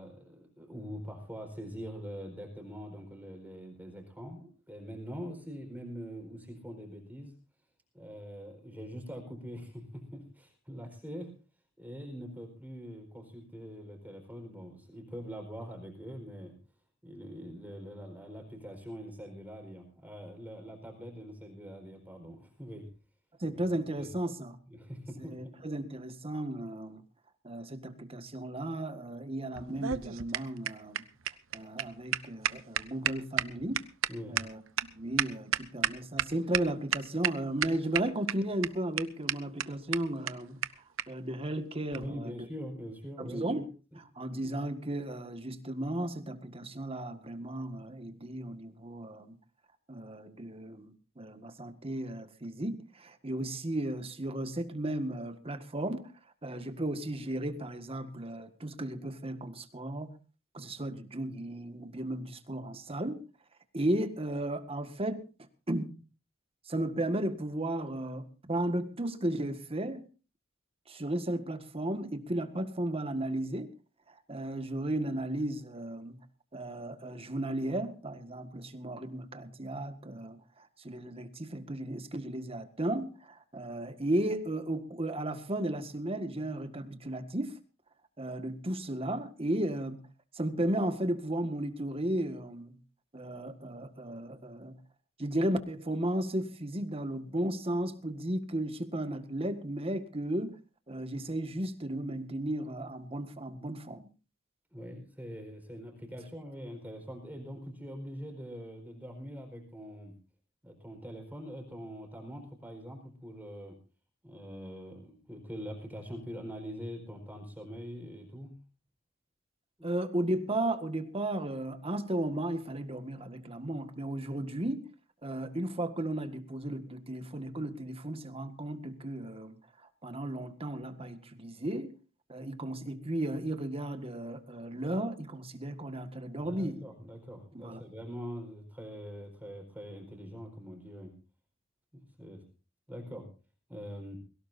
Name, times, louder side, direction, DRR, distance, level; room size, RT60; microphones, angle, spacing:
voice 1, 0.0-7.3 7.9-11.3 11.8-16.5 17.0-22.9 23.4-23.6 24.0-24.1 24.7-25.5 34.1-34.4 41.9-43.5 104.7-110.1 110.6-113.8 114.2-118.5 119.8-119.9 136.4-141.1 141.9-142.4 142.9-143.2 143.7-144.2, equal, 10° right, 4 dB, 4.6 m, -43 dB
voice 2, 23.4-24.6 25.2-27.0 27.4-31.0 31.5-33.9 34.3-34.6 34.9-40.6 41.1-42.3 43.2-43.7 43.9-49.4 49.9-56.1 56.4-60.1 60.5-63.2 63.7-65.3 65.7-65.9 66.7-70.1 70.9-73.7 74.1-76.2 76.5-87.6 88.2-90.0 90.3-92.8 93.1-94.8 95.2-100.6 100.9-104.1 119.8-124.9 125.2-129.6 130.0-132.0 132.3-136.8 137.5-137.8, right 1 dB, 30° right, 8 dB, 1.7 m, -35 dB
sound 1, 29.6-36.3 36.5-36.6 36.9-37.3 37.6-38.3 38.6-38.7 39.0-39.1 39.3-39.4 39.6-39.7 39.9-40.0 40.3-40.4 40.6-40.7 41.0-41.1 41.9-42.1, right 9 dB, 85° right, 0.9 m, -30 dB
22.5 x 17.0 x 2.7 m, 0.34 s
head